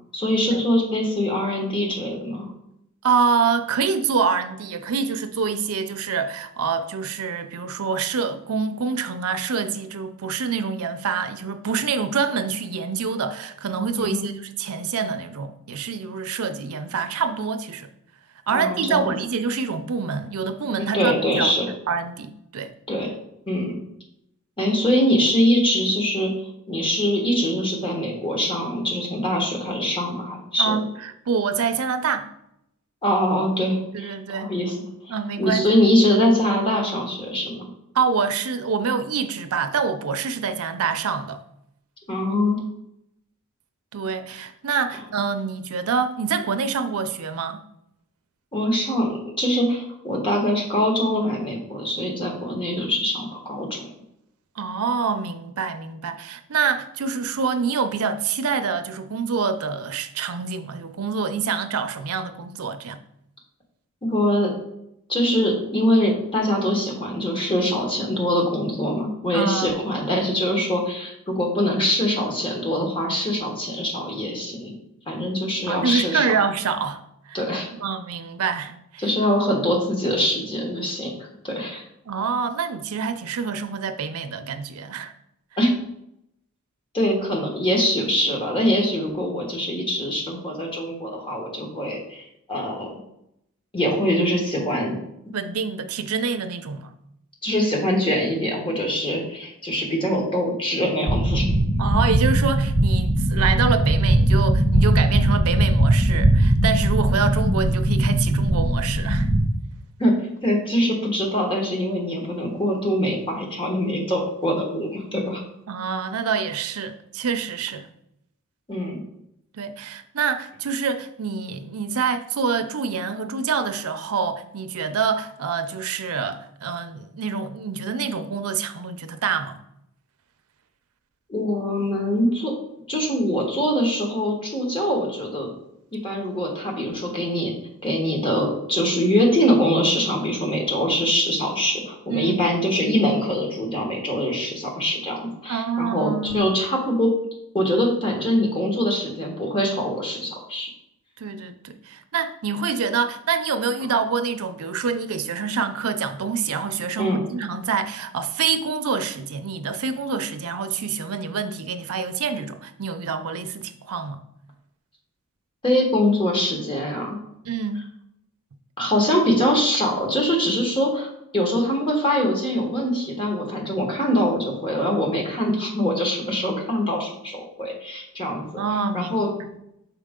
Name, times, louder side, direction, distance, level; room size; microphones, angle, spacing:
voice 1, 0.1-2.5 14.0-14.3 18.5-19.1 20.9-21.7 22.9-23.1 23.5-23.8 24.6-26.3 26.7-30.8 33.0-34.7 35.4-37.7 42.1-42.6 48.5-53.9 64.0-64.5 65.1-74.8 75.1-76.2 77.3-77.7 79.0-81.1 81.4-81.8 85.6-85.7 86.9-92.9 93.7-95.0 97.4-101.5 110.0-110.1 110.4-115.4 118.7-119.0 131.3-132.5 132.9-135.5 135.9-137.5 137.8-147.1 147.5-150.7 157.0-157.2 165.6-167.2 168.8-178.4 178.9-179.3, equal, 25° left, 1.4 m, -23 dB
voice 2, 3.0-17.9 18.5-21.6 21.9-22.7 30.6-32.3 33.9-34.5 35.1-35.7 37.9-41.4 43.9-47.6 54.6-63.0 69.3-69.8 75.7-77.0 77.3-77.4 77.8-79.1 82.1-85.1 95.3-96.9 101.8-109.3 115.7-117.9 119.5-129.6 142.1-142.4 145.5-146.5 151.2-164.2 167.4-167.8 178.6-179.5, right 5 dB, 80° right, 0.5 m, -26 dB
sound 1, 101.1-109.4, right 1 dB, 50° left, 1.9 m, -19 dB
5.8 x 4.5 x 3.7 m
head